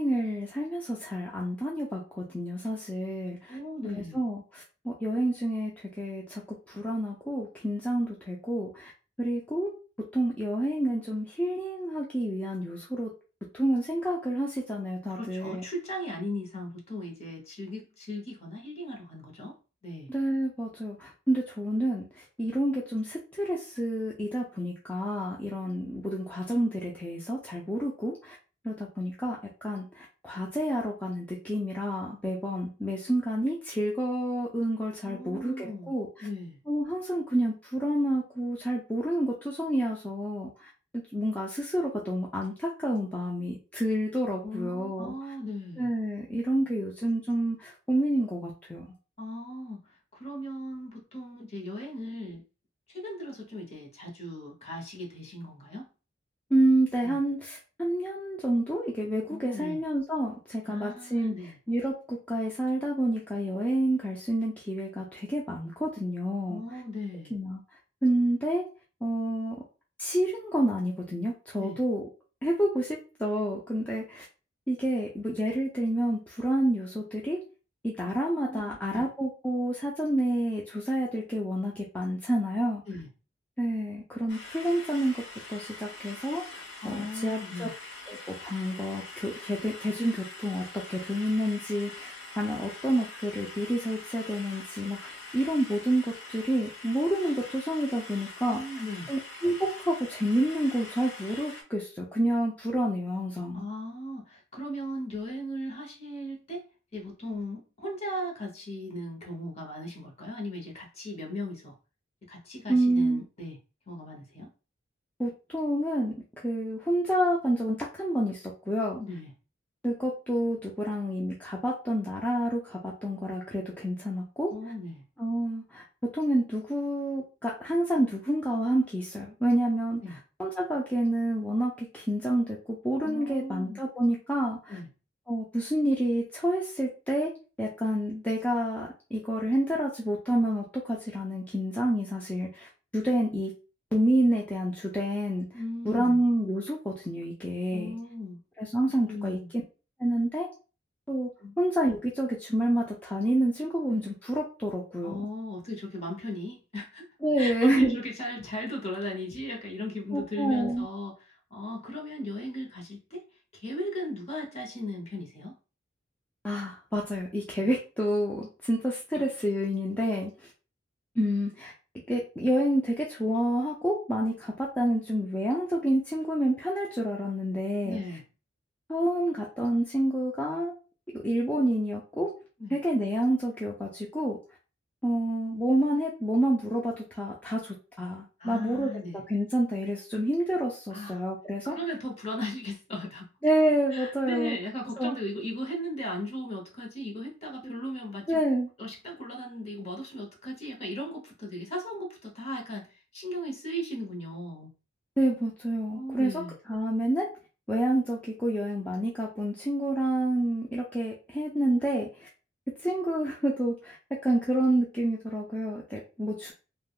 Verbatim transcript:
여행을 살면서 잘 안 다녀봤거든요 사실. 어 네. 그래서 어 여행 중에 되게 자꾸 불안하고 긴장도 되고 그리고 보통 여행은 좀 힐링하기 위한 요소로 보통은 생각을 하시잖아요 그렇죠. 다들. 출장이 아닌 이상 보통 이제 즐기 즐기거나 힐링하러 가는 거죠. 네. 네 맞아요. 근데 저는 이런 게 좀 스트레스이다 보니까 이런 모든 과정들에 대해서 잘 모르고 그러다 보니까 약간 과제하러 가는 느낌이라 매번 매 순간이 즐거운 걸 잘 어 모르겠고 네. 어 항상 그냥 불안하고 잘 모르는 거 투성이어서 그 좀 뭔가 스스로가 너무 안타까운 마음이 어 들더라고요. 아 네. 네 이런 게 요즘 좀 고민인 것 같아요. 아 그러면 보통 이제 여행을 최근 들어서 좀 이제 자주 가시게 되신 건가요? 음 네 네. 한 삼 년 정도 이게 외국에 어 네. 살면서 제가 아 마침 네. 유럽 국가에 살다 보니까 여행 갈 수 있는 기회가 되게 많거든요 어 네. 특히나. 근데 어 싫은 건 아니거든요. 네. 저도 해 보고 싶죠. 근데 이게 뭐 예를 들면 불안 요소들이 이 어 나라마다 네. 알아보고 사전에 조사해야 될 게 워낙에 많잖아요. 네. 네 그런 플랜 짜는 것부터 시작해서 어 어 지하철 네. 뭐 방법 교 개대 대중교통 어떻게 돼 있는지 가면 어떤 호텔을 미리 설치해야 되는지 막 이런 모든 것들이 모르는 것 투성이다 보니까 음 네. 어 행복하고 재밌는 걸 잘 모르겠어요. 그냥 불안해요 항상. 아 그러면 여행을 하실 때 이제 보통 혼자 가시는 경우가 많으신 걸까요? 아니면 이제 같이 몇 명이서 이제 같이 음. 가시는 네 경우가 많으세요? 보통은 그 혼자 간 적은 딱 한 번 있었고요. 네. 그것도 누구랑 이미 가 봤던 나라로 가 봤던 거라 그래도 괜찮았고 어 네. 어 보통은 누구가 항상 누군가와 함께 있어요. 왜냐하면 네. 혼자 가기에는 워낙에 긴장되고 모르는 게 어 많다 보니까 네. 어 무슨 일이 처했을 때 약간 '내가 이거를 핸들하지 못하면 어떡하지?'라는 긴장이 사실 주된 이 고민에 대한 주된 음. 불안 요소거든요 이게. 어 그래서 항상 누가 음. 있긴 하는데 또 음. 혼자 여기저기 주말마다 다니는 친구 보면 좀 부럽더라고요. 어 어떻게 저렇게 맘 편히 어떻게 네. 저렇게 잘 잘도 돌아다니지? 약간 이런 기분도 맞아요. 들면서 어 그러면 여행을 가실 때 계획은 누가 짜시는 편이세요? 아 맞아요. 이 계획도 진짜 스트레스 요인인데 음 이게 여행 되게 좋아하고 많이 가 봤다는 좀 외향적인 친구면 편할 줄 알았는데 네. 처음 갔던 친구가 이 일본인이었고 네. 되게 내향적이어 가지고 어 뭐만 해 뭐만 물어봐도 다 "다 좋다." "나 아 모르겠다. 네. 괜찮다." 이래서 좀 아 힘들었었어요. 그래서 그러면 더 불안하시겠어요. 네 맞아요. 네 약간 그래서 걱정돼요. '이거 이거 했는데 안 좋으면 어떡하지? 이거 했다가 음 별로면 맛집 네. 어 식당 골라 놨는데 이거 맛없으면 어떡하지?' 약간 이런 것부터 되게 사소한 것부터 다 약간 신경이 쓰이시는군요. 네 맞아요. 어 그래서 네. 그다음에는 외향적이고 여행 많이 가 본 친구랑 이렇게 했는데 그 친구도 약간 그런 느낌이더라고요. 이렇게 뭐 주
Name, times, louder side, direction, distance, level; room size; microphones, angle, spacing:
voice 1, 0.0-3.6 3.9-8.9 9.2-9.7 10.1-13.1 13.5-15.6 20.1-22.1 22.4-28.4 28.6-29.4 29.6-36.3 36.7-40.7 41.1-45.1 45.8-48.9 56.5-61.4 61.7-66.6 67.3-67.6 68.0-68.6 69.0-69.6 70.0-72.0 72.4-74.3 74.7-77.4 77.8-82.8 83.6-85.2 85.5-87.7 88.1-88.2 88.4-98.6 99.1-103.6 112.7-113.2 115.2-116.1 116.4-119.0 119.8-124.5 125.2-130.0 130.4-134.8 135.3-137.3 137.6-143.5 143.9-145.5 145.9-147.9 148.6-149.4 150.0-150.5 151.1-151.3 151.6-155.2 157.2-158.0 160.1-160.9 166.4-170.3 171.2-171.7 172.1-178.0 178.9-180.7 181.1-182.3 182.7-184.4 185.0-191.8 193.4-194.6 195.0-195.1 197.6-197.7 198.3-198.7 205.2-206.3 206.7-207.3 207.7-212.1 212.8-214.0 214.2-216.5, right 1 dB, 10° left, 0.4 m, -28 dB
voice 2, 3.5-4.2 15.1-19.6 19.8-20.1 35.0-35.9 36.2-36.6 44.4-45.9 49.2-49.9 50.1-52.4 52.9-55.9 57.0-57.2 59.3-59.8 60.6-61.6 66.5-67.3 71.6-71.8 78.5-79.0 82.9-83.1 86.8-87.7 98.4-99.1 103.5-106.6 106.9-111.7 112.3-113.6 113.9-114.5 118.9-119.3 124.5-125.0 130.0-130.2 133.0-133.8 134.7-134.9 145.5-146.2 147.7-148.4 149.1-149.5 151.4-151.6 155.0-157.1 157.4-161.2 161.5-163.2 163.6-165.6 167.6-167.7 177.8-178.2 182.6-182.8 188.4-189.2 190.9-191.2 191.6-193.3 193.9-198.4 198.8-202.9 203.1-204.7 205.9-206.5, left 1 dB, 35° left, 0.8 m, -37 dB
sound 1, 84.3-101.6, left 3 dB, 70° left, 0.9 m, -44 dB
3.4 x 2.2 x 2.3 m
head